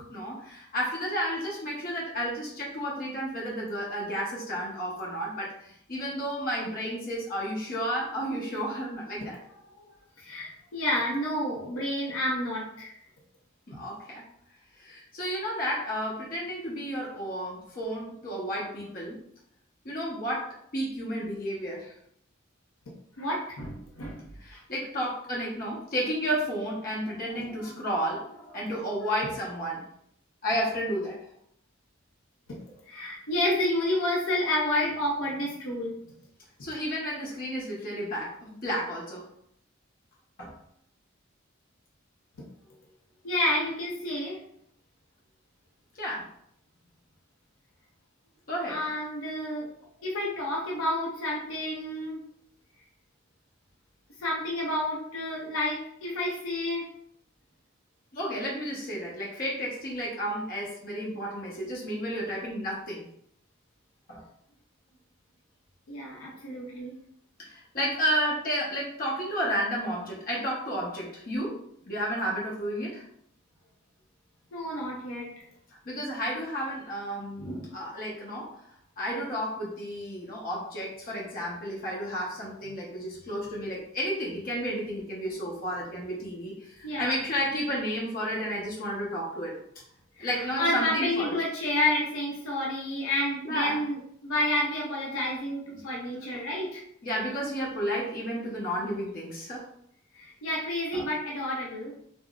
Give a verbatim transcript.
No. After that, I'll just make sure that I'll just check two or three times whether the ga- uh, gas is turned off or not. But even though my brain says, "Are you sure? Are you sure?" like that. Yeah, no, brain, I'm not. Okay. So you know that uh, pretending to be your uh, phone to avoid people. You know what peak human behavior? What? Like talk, uh, like no, taking your phone and pretending to scroll and to avoid someone. I often do that. Yes, the universal avoid awkwardness rule. So even when the screen is literally black, black also. Yeah, you can say. Yeah, go ahead. And uh, if I talk about something, something about uh, like if I say, Okay, let me just say that. Like fake texting, like um, as very important messages. Meanwhile, you're typing nothing. yeah, absolutely. Like uh, ta- like talking to a random object. I talk to object. You? Do you have a habit of doing it? No, not yet. Because I do have an um uh, like you know I do talk with the you know objects. For example, if I do have something like which is close to me, like anything, it can be anything. It can be a sofa, it can be a T V. I Yeah. make sure I keep a name for it, and I just wanted to talk to it, like you know Or something bumping for into it. a chair and saying sorry, and Yeah, then why are we apologizing to furniture, right? yeah, because we are polite even to the non-living things. Yeah, crazy but adorable.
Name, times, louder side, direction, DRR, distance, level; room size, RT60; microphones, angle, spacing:
voice 1, 0.0-9.4 13.7-14.2 14.8-19.2 19.8-21.9 24.4-28.3 28.5-29.9 30.4-31.2 36.6-39.3 40.4-40.5 45.9-46.3 48.5-49.0 58.1-63.1 64.1-64.2 67.4-73.1 75.8-78.6 79.0-89.6 90.2-91.3 93.4-93.8 96.1-96.3 97.0-99.7 100.9-101.1, equal, 45° left, -4 dB, 0.8 m, -32 dB
voice 2, 10.2-12.9 23.2-24.2 27.3-27.7 28.5-28.6 32.5-32.6 32.9-36.0 43.2-44.4 48.7-49.7 50.0-52.2 54.2-56.9 65.9-66.9 74.5-75.4 77.4-77.7 86.8-87.2 90.2-96.8 100.1-101.9, left 1 dB, 85° left, -2 dB, 0.6 m, -30 dB
3.6 x 2.1 x 2.3 m, 0.70 s
head